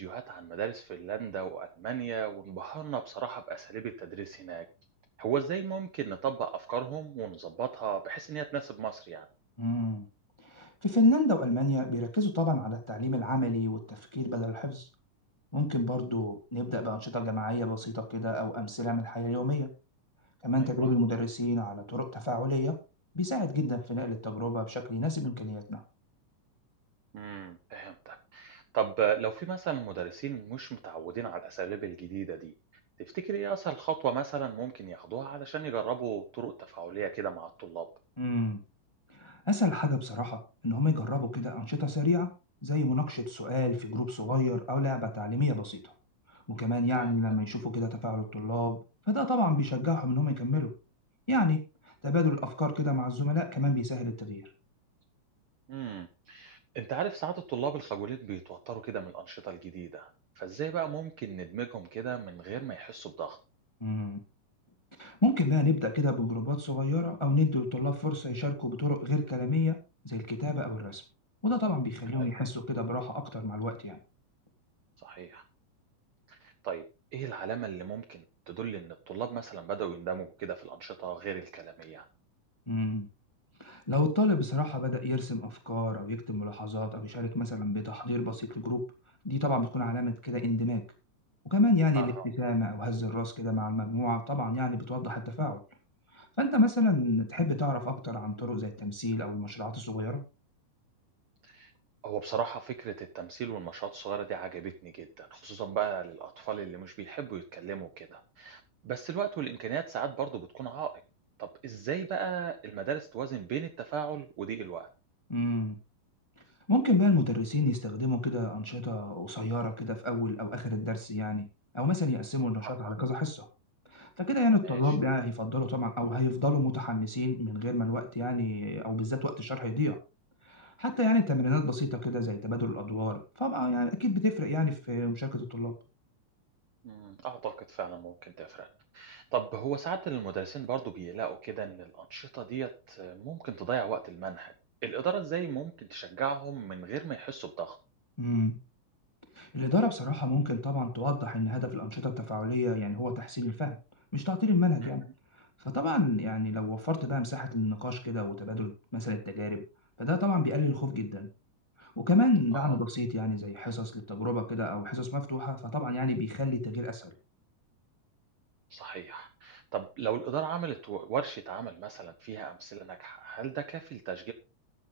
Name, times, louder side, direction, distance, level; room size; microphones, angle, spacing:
voice 1, 0.0-4.6 5.2-9.3 20.7-20.9 27.1-32.5 33.0-37.9 46.9-47.1 55.7-60.1 60.4-63.4 72.1-72.3 75.0-75.4 76.3-76.8 77.1-82.0 91.9-92.3 101.4-101.7 102.0-110.9 111.4-114.9 122.6-122.9 124.6-125.0 136.8-138.7 138.9-144.5 144.8-147.8 154.8-154.9 162.5-162.8 168.7-174.3, right 8 dB, 75° right, 1.2 m, -36 dB
voice 2, 9.6-10.0 10.4-14.9 15.5-19.7 20.4-22.8 23.1-25.8 38.2-38.6 39.1-42.3 42.6-45.9 46.3-48.8 49.1-50.7 51.3-51.6 52.0-54.4 63.8-64.2 65.0-69.8 70.0-71.0 71.4-74.0 82.7-83.1 83.6-88.8 89.2-90.8 91.5-95.6 96.1-100.2 115.3-115.8 116.7-121.5 121.7-123.4 123.9-129.9 130.4-135.7 148.2-148.6 149.4-153.8 154.1-155.0 155.6-159.6 160.0-161.3 161.8-167.1, left 2 dB, 25° left, 0.6 m, -29 dB
13.5 x 9.3 x 3.9 m
omnidirectional pair, 3.7 m